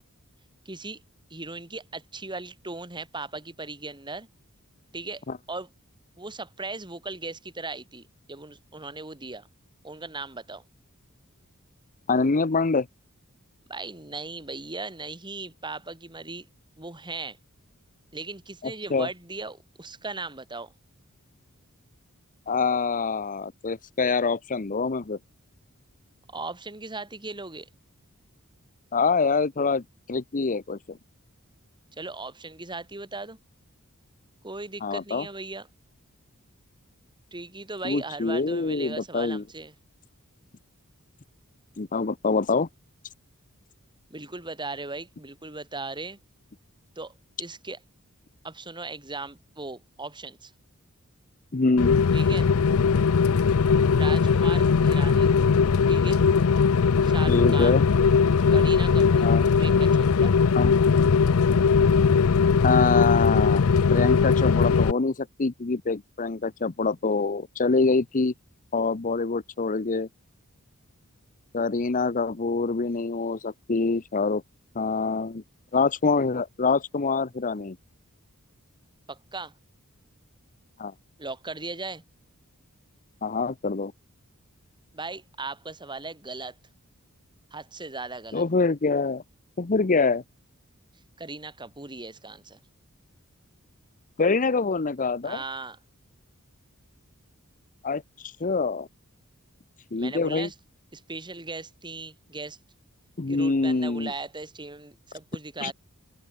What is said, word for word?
किसी हीरोइन की अच्छी वाली टोन है पापा की परी के अंदर, ठीक है, हाँ। और वो सरप्राइज वोकल गेस्ट की तरह आई थी जब उन, उन्होंने वो दिया। उनका नाम बताओ। अनन्या पांडे। भाई नहीं भैया नहीं, पापा की मरी वो हैं, लेकिन किसने ये अच्छा। वर्ड दिया उसका नाम बताओ। आ, तो इसका यार ऑप्शन दो मैं फिर। ऑप्शन के साथ ही खेलोगे? हाँ यार थोड़ा ट्रिकी है क्वेश्चन। चलो ऑप्शन के साथ ही बता दो, कोई हाँ दिक्कत नहीं बताओ। है भैया। ट्रिकी तो भाई हर बार तुम्हें पूछिए मिलेगा सवाल बताइए। हमसे। बताओ बताओ बताओ। बिल्कुल बता रहे भाई, बिल्कुल बता रहे। तो इसके अब सुनो एग्जाम वो ऑप्शंस, हम्म। ठीक है। राजकुमार हिरानी, ठीक है, शाहरुख ठीक है। खान, करीना कपूर, हाँ प्रियंका चोपड़ा। हाँ हाँ, प्रियंका चोपड़ा तो हो नहीं सकती क्योंकि प्रिय- प्रियंका चोपड़ा तो चली गई थी और बॉलीवुड छोड़ के। करीना कपूर भी नहीं हो सकती। शाहरुख खान। राजकुमार हिरा- राजकुमार हिरानी। पक्का? हाँ लॉक कर दिया जाए? हाँ हाँ कर दो। भाई आपका सवाल है गलत, हद से ज्यादा तो गलत। फिर क्या है? तो फिर क्या है? करीना कपूर ही है इसका आंसर। करीना कपूर ने कहा था। हाँ, अच्छा ठीक मैंने है बोला भाई। स्पेशल गेस्ट थी, गेस्ट के रोल पे अंदर हम्म। बुलाया था, स्टेडियम सब कुछ दिखाया।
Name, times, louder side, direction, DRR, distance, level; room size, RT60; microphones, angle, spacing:
voice 1, 0.6-1.0 1.3-4.3 4.9-5.7 6.2-9.5 9.8-10.6 13.7-16.4 16.8-17.4 18.1-20.7 26.3-27.7 32.0-33.4 34.4-35.7 37.3-39.7 44.1-46.2 47.0-47.1 47.4-47.8 48.4-50.5 52.1-52.5 54.0-55.3 55.9-56.2 57.0-57.8 58.5-59.3 59.6-60.3 79.1-79.5 81.2-82.0 84.9-86.5 87.5-88.4 91.2-92.6 95.2-95.8 100.0-100.5 100.9-102.6 103.3-105.7, right 3 dB, 20° right, 4.6 m, -38 dB
voice 2, 12.1-12.9 18.6-19.1 22.5-25.2 28.9-29.8 30.1-31.0 34.8-35.3 37.8-39.4 41.8-42.7 51.5-52.0 57.3-57.8 59.2-59.5 60.5-60.7 62.6-68.3 68.7-70.1 71.5-74.4 74.7-75.4 75.7-77.8 80.8-80.9 83.2-83.9 88.3-89.2 89.6-90.2 94.2-95.4 97.8-98.9 99.9-100.5 103.2-104.1 105.6-105.7, left 4 dB, 35° left, 0.8 m, -25 dB
Rain, 51.8-64.9, left 5 dB, 70° left, 0.5 m, -20 dB
open air
head